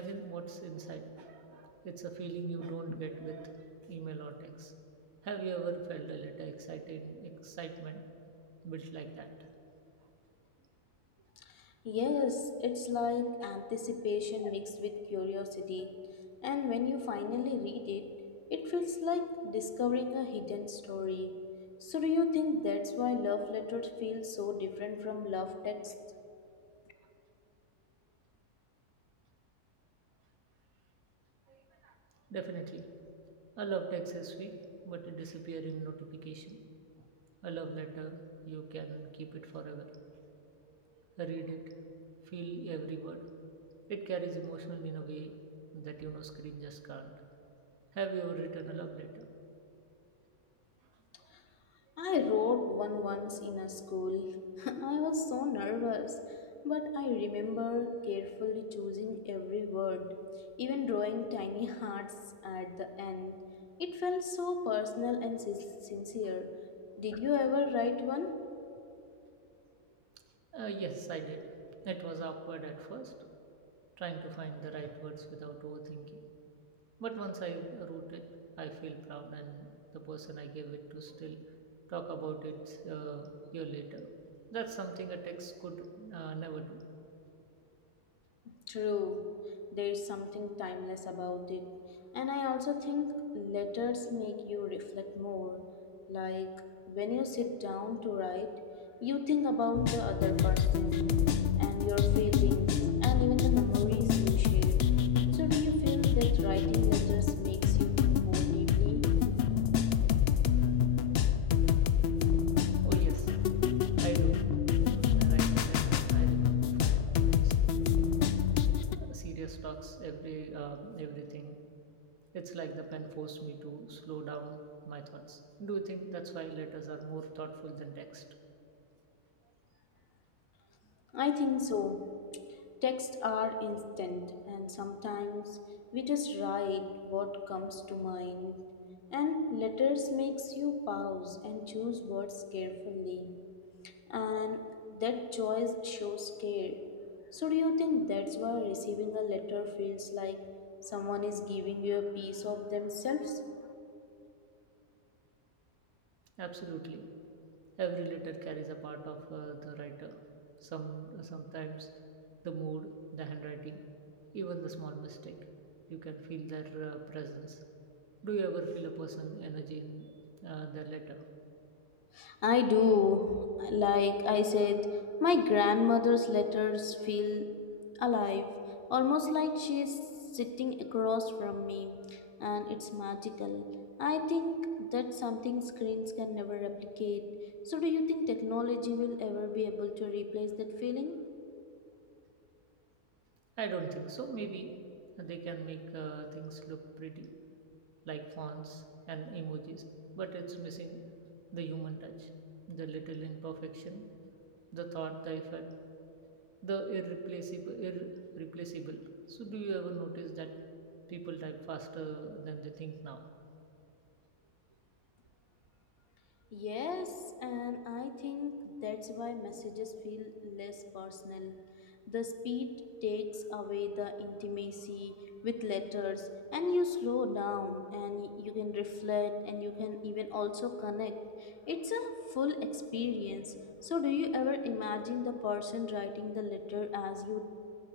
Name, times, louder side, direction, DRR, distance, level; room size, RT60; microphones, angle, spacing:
voice 1, 0.0-4.7 5.2-8.0 8.6-9.3 31.5-32.0 32.3-32.9 33.6-34.5 34.8-36.6 37.4-38.2 38.4-39.9 40.9-41.6 42.2-43.2 43.9-45.3 45.7-47.1 47.9-49.2 51.2-51.3 70.5-73.1 74.0-76.1 77.0-78.2 78.6-79.7 79.9-81.4 81.9-84.1 84.5-86.8 112.2-112.3 112.8-113.5 114.0-114.4 114.8-117.6 118.9-121.6 122.3-124.6 124.8-128.2 156.4-157.0 157.8-160.2 160.6-161.9 162.4-163.8 164.3-165.4 165.9-167.6 168.2-170.2 170.4-171.2 193.6-194.7 195.2-197.3 198.0-199.8 200.2-201.0 201.5-202.3 202.7-204.0 204.7-205.6 206.6-209.0 209.3-210.5 211.1-213.2, right 5 dB, 65° right, 7 dB, 1.4 m, -40 dB
voice 2, 11.5-16.0 16.4-18.1 18.5-21.4 21.8-25.9 52.0-56.2 56.6-60.2 60.6-62.1 62.4-63.4 63.8-66.5 67.0-68.4 88.5-89.3 89.7-91.7 92.1-95.7 96.1-98.5 99.0-101.1 101.6-104.8 105.3-109.1 131.1-132.1 132.8-135.6 135.9-138.7 139.1-143.4 143.8-144.7 144.9-146.8 147.3-150.5 150.9-153.5 172.1-177.6 178.0-178.5 178.9-180.0 180.3-183.6 184.0-187.2 187.6-191.2 216.5-221.7 222.1-222.7 223.0-225.2 225.4-231.1 231.4-233.5 233.8-237.4, left 5 dB, 45° left, 9 dB, 0.9 m, -33 dB
sound 1, 99.7-118.9, left 9 dB, 65° left, 0.6 m, -27 dB
21.0 x 7.7 x 6.9 m, 2.9 s
omnidirectional pair, 1.6 m